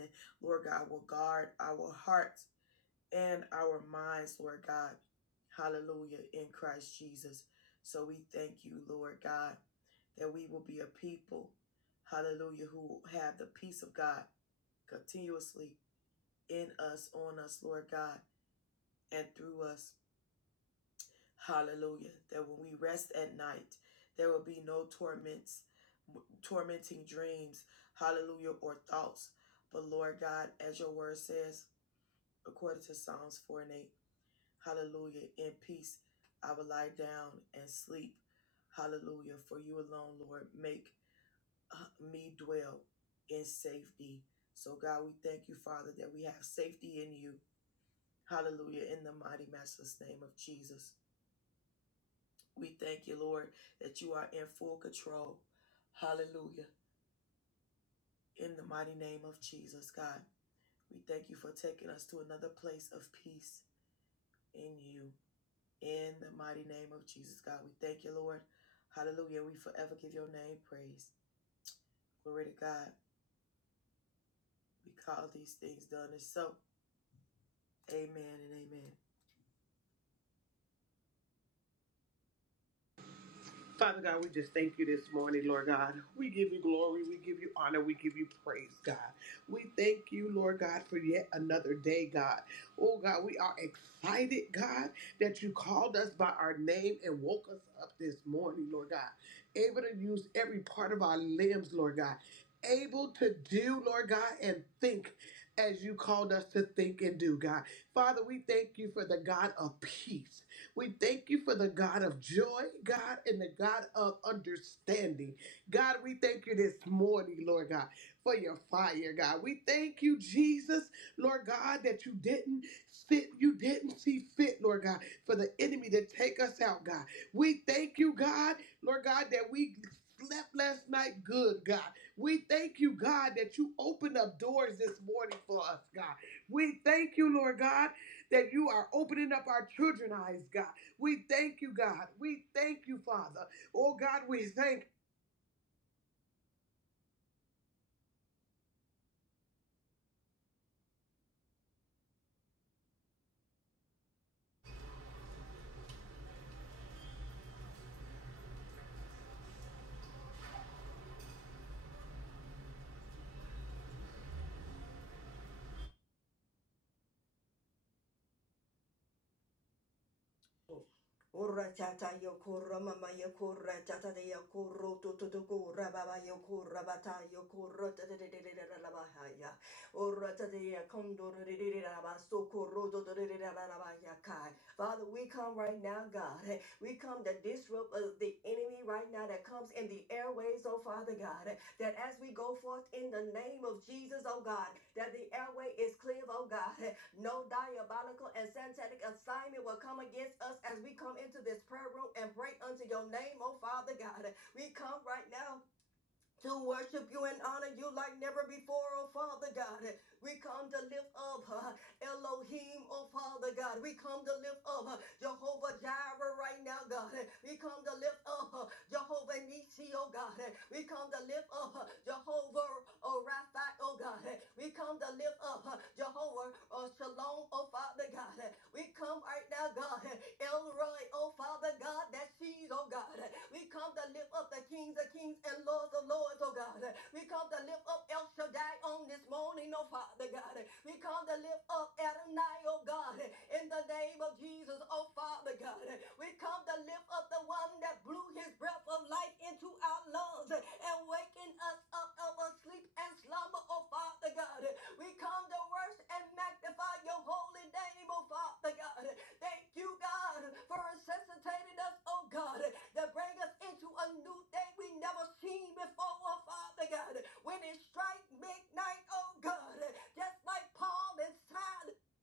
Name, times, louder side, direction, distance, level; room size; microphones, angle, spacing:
voice 1, 0.0-2.3 3.1-5.0 5.5-7.4 7.9-9.6 10.2-11.5 12.1-14.3 14.9-15.7 16.5-18.2 19.1-19.9 21.4-23.6 24.2-25.6 26.1-27.6 28.0-29.3 29.7-31.6 32.5-33.9 34.6-35.9 36.4-38.1 38.7-40.8 41.7-42.8 43.3-44.2 44.6-47.4 48.3-50.9 52.6-55.4 56.0-56.7 58.4-60.2 60.9-63.5 64.5-65.1 65.8-68.4 68.9-71.0 71.7-71.8 72.3-72.9 75.0-76.6 77.9-78.9, left 7 dB, 75° left, 0.4 m, -43 dB
voice 2, 83.0-110.2 110.5-129.9 130.2-144.8, right 4 dB, 45° right, 0.4 m, -35 dB
sound 1, 154.6-165.9, right 1 dB, 75° right, 0.7 m, -49 dB
voice 3, 171.3-205.6 206.4-271.9, equal, 10° left, 0.5 m, -44 dB
6.7 x 2.4 x 2.6 m
head